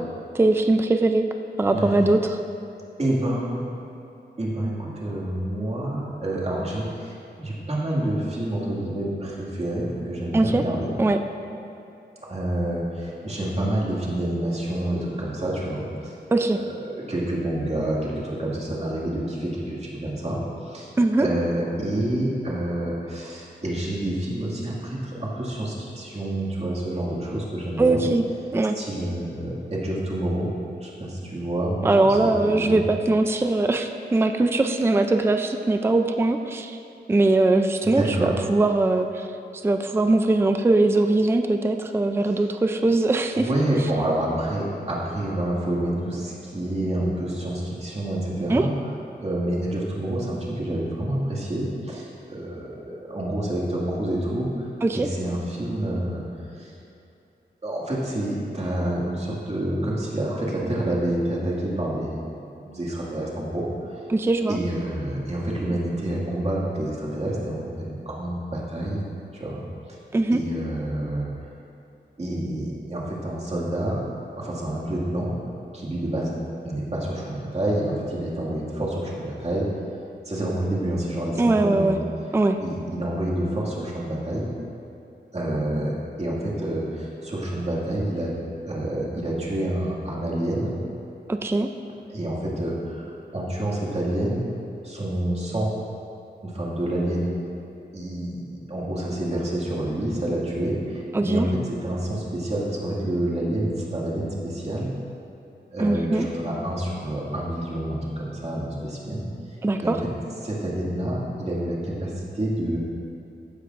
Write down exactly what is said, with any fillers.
Tes films préférés par rapport à d'autres? Et ben et ben, écoute, heu, moi, heu, alors j'ai j'ai pas mal de films entre guillemets «préférés» que j'aime bien OK. regarder. Ouais. Heu, j'aime pas mal les films d'animation, les trucs comme ça, tu vois? OK. Heu, quelques mangas, quelques trucs comme ça, ça m'est arrivé de kiffer quelques films comme ça. Mmh mh. Heu et heu et j'ai des films aussi après tr un peu science-fiction, tu vois? Ce genre de choses que j'aime bien, OK, ouais. style, heu, Edge of Tomorrow, je sais pas si tu vois? Je trouve Alors ça là, heu, je vais pas te mentir, heu, ma culture cinématographique n'est pas au point, mais heu, justement tu vas D'accord. pouvoir, heu, tu vas pouvoir m'ouvrir un peu les horizons peut-être, heu, vers d'autres choses. Ouais, bon alors après après voilà, faut aimer tout ce qui est un peu science-fiction et cetera. Mmh. Heu, mais Edge of Tomorrow, c'est un film que j'avais vraiment apprécié. Heu, en gros, c'est avec Tom Cruise et tout et OK. c'est un film, heu en fait, c'est tu as une sorte de comme si la en fait, la Terre, elle avait été attaquée par des extraterrestres, en gros OK, je vois. et heu et en fait, l'humanité, elle combat contre les extraterrestres et en gros, il y a une grande bataille, tu vois? Mmh mh. Et heu et et en fait, tu as un soldat, enfin, c'est un lieutenant qui lui, de base, n'est pas sur le champ de bataille et en fait, il a été envoyé de force sur le champ de bataille. Ça, c'est vraiment le début, hein, c'est genre les cinq Ouais, premières ouais, ouais. minutes. Ouais. Il il est envoyé de force sur le champ de bataille, heu et en fait, heu, sur le champ de bataille, il a, heu, il a tué un un alien OK. et en fait, heu, en tuant cet alien, son sang, enfin de l'alien, il en gros, ça s'est versé sur lui, ça l'a tué, mais en OK. fait, c'était un sang spécial parce qu'en fait, le l'alien, c'est un alien spécial, heu, Mmh que genre mh. tu en as un sur, heu, un million, un truc comme ça, de spécimens et en D'accord. fait, cet alien-là, il avait la capacité de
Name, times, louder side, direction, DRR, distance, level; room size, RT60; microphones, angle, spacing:
voice 1, 0.3-1.3 1.6-2.4 10.3-10.6 11.0-11.2 16.3-16.6 21.0-21.3 27.8-28.2 28.5-28.8 31.8-36.8 37.1-39.3 39.6-43.5 48.5-48.6 54.8-55.1 64.1-64.6 70.1-70.4 81.4-82.0 82.3-82.6 91.3-91.7 101.1-101.5 105.8-106.3 109.6-110.0, right 2 dB, 15° right, 6 dB, 0.4 m, -21 dB
voice 2, 1.7-2.1 3.0-3.6 4.4-10.9 12.3-16.1 16.5-20.9 21.2-28.0 28.8-30.5 30.8-32.8 37.9-38.4 43.3-48.7 49.2-54.5 54.9-56.2 56.5-56.7 57.6-63.7 64.5-69.0 69.3-69.6 69.9-70.0 70.3-71.3 72.2-74.0 74.4-75.3 75.7-76.3 76.6-79.7 80.2-82.0 82.6-84.5 85.3-88.3 88.6-90.7 92.1-94.4 94.8-95.7 96.4-97.3 97.9-104.9 105.7-109.3 109.8-110.0 110.4-112.8, right 1 dB, 35° right, -5 dB, 2.1 m, -28 dB
14.5 x 10.0 x 2.5 m, 2.7 s
wide cardioid pair, 130°, 18 cm